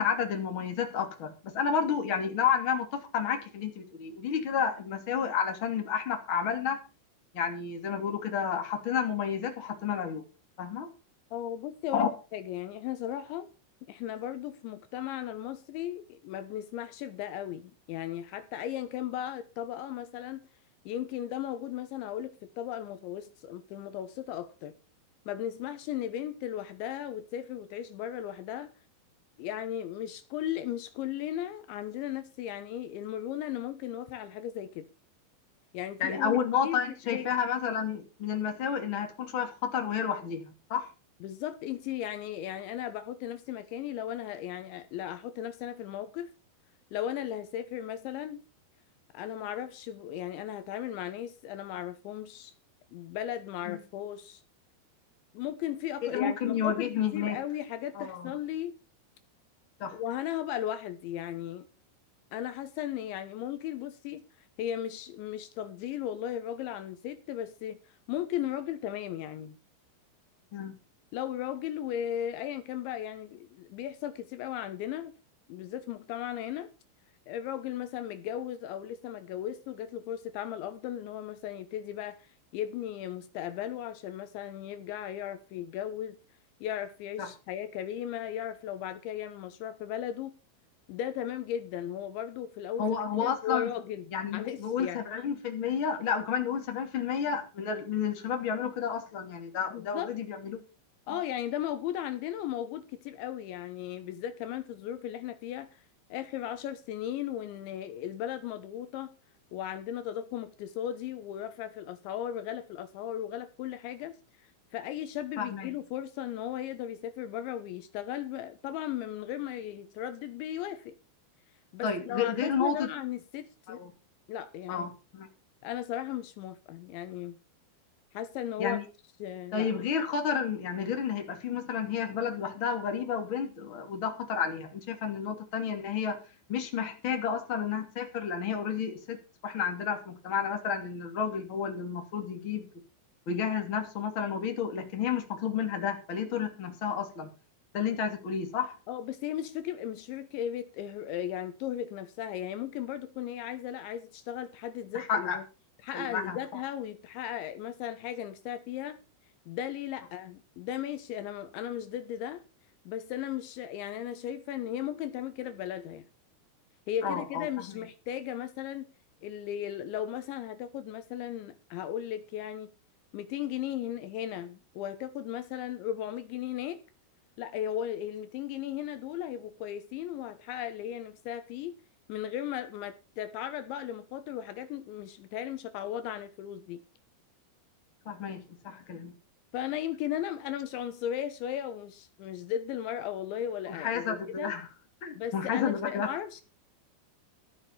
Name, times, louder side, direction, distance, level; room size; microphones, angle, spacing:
voice 1, 0.0-6.8 7.3-10.2 10.6-10.9 11.9-12.1 36.0-40.9 53.7-53.8 56.0-57.4 57.9-58.3 59.8-60.0 70.5-70.8 87.2-87.3 92.8-93.7 94.1-100.6 101.1-101.2 115.4-115.7 121.8-122.9 123.7-123.9 124.7-125.3 128.6-128.8 129.5-136.2 136.5-139.2 139.4-142.7 143.3-147.3 147.7-148.8 154.9-155.4 155.9-156.4 167.0-167.8 188.0-189.1 193.7-194.7 195.0-196.1, left 7 dB, 35° left, 2.8 m, -31 dB
voice 2, 11.3-12.0 12.3-13.5 13.9-20.4 20.9-24.7 25.3-28.7 29.4-34.9 35.7-37.3 41.2-46.3 46.9-48.4 49.1-52.5 52.9-54.4 55.3-58.7 59.9-61.7 62.3-64.3 64.6-67.8 68.1-69.6 71.1-75.1 75.5-76.7 77.3-82.2 82.5-86.2 86.6-90.3 90.9-92.9 93.2-94.0 94.3-95.0 99.7-100.1 101.1-105.8 106.1-109.1 109.5-114.1 114.7-120.9 121.7-123.8 124.3-124.9 125.6-127.4 128.1-128.8 129.2-129.7 148.9-155.4 155.8-159.0 159.5-162.4 162.9-166.0 166.9-168.9 169.2-172.7 173.1-176.8 177.4-181.8 182.1-186.8 189.5-194.5 195.1-196.4, left 11 dB, 80° left, 3.4 m, -36 dB
15.5 x 6.6 x 7.1 m
omnidirectional pair, 5.4 m